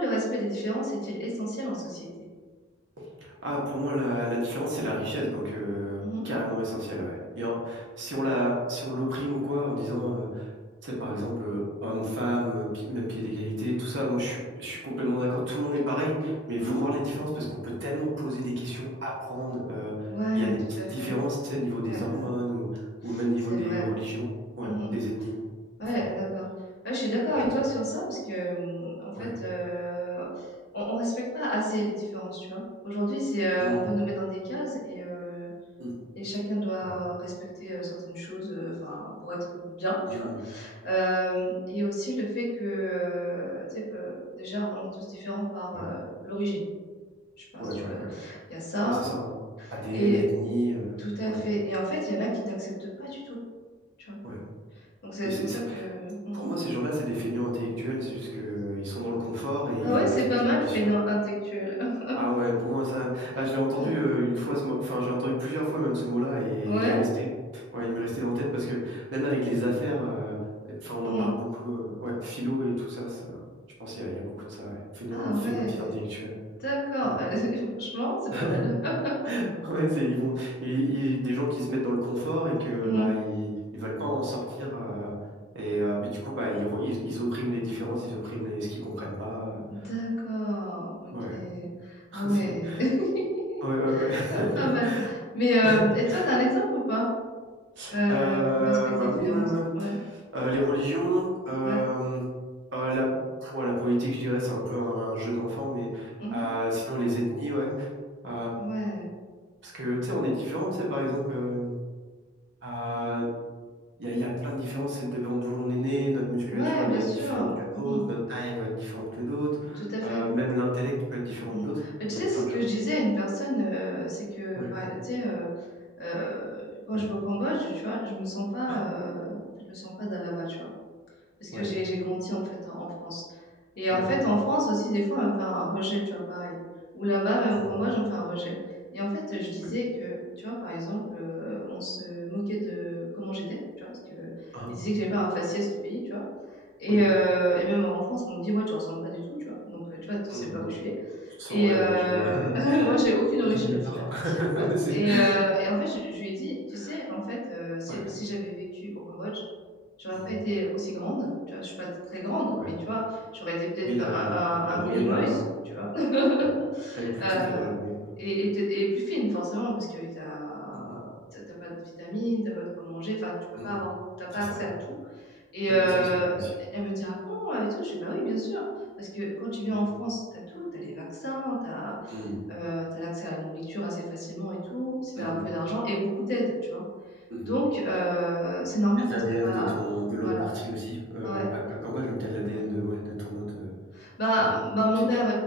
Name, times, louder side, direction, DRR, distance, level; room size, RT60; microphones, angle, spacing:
voice 1, 0.0-2.3 6.0-6.2 16.6-16.9 20.1-21.1 21.9-22.3 23.0-23.2 23.5-23.9 24.6-24.9 25.8-26.5 26.8-30.5 30.7-35.5 36.2-37.3 37.6-46.6 47.5-49.0 49.6-50.3 51.0-53.4 54.0-54.2 55.0-56.5 59.8-62.2 63.8-63.9 66.6-67.0 71.0-71.3 75.1-76.0 76.6-79.3 82.8-83.1 89.7-93.6 93.9-97.1 97.9-100.0 101.6-101.8 106.2-106.4 108.6-109.1 116.5-118.1 119.8-120.2 121.5-125.7 126.0-130.7 131.4-133.4 133.8-136.6 136.9-138.5 138.9-144.3 144.7-146.2 146.8-154.0 154.6-159.4 160.0-167.7 168.2-173.3 173.6-173.9 174.2-174.7 175.2-176.5 176.7-178.6 179.0-182.1 182.5-186.8 187.4-189.1 189.4-189.8 190.2-190.5 191.2-191.5 192.6-192.7 193.9-195.3, equal, 60° left, -6 dB, 0.9 m, -29 dB
voice 2, 3.2-10.5 10.8-24.3 24.6-25.3 26.0-26.1 29.1-29.3 33.6-33.8 35.8-35.9 36.8-36.9 40.1-40.3 45.7-45.8 47.6-48.1 48.8-49.3 49.7-51.0 51.2-51.4 54.2-54.4 55.2-55.9 56.3-60.0 60.6-60.9 62.1-67.3 67.5-70.4 70.8-73.4 73.8-76.3 77.0-77.1 78.3-78.6 79.3-85.1 85.5-89.9 91.1-91.4 92.1-92.8 93.6-95.1 95.6-95.8 96.1-96.3 97.8-102.2 102.7-107.9 108.2-108.5 109.6-111.7 112.6-113.3 114.0-121.8 122.1-122.4 124.6-124.7 126.9-127.0 128.7-128.8 131.5-131.6 133.9-134.2 137.5-137.7 144.5-144.7 146.9-147.0 150.3-150.5 151.4-152.8 153.5-155.4 156.7-157.0 157.9-158.1 160.1-160.3 162.5-162.7 163.8-164.3 164.7-165.4 166.9-168.1 170.9-171.0 173.5-173.8 174.3-174.6 175.8-176.0 176.3-176.5 179.7-179.8 182.1-182.4 185.2-185.4 187.3-187.5 189.0-193.7 194.4-194.5, equal, 70° right, -3 dB, 0.8 m, -30 dB
3.4 x 2.2 x 2.6 m, 1.4 s
head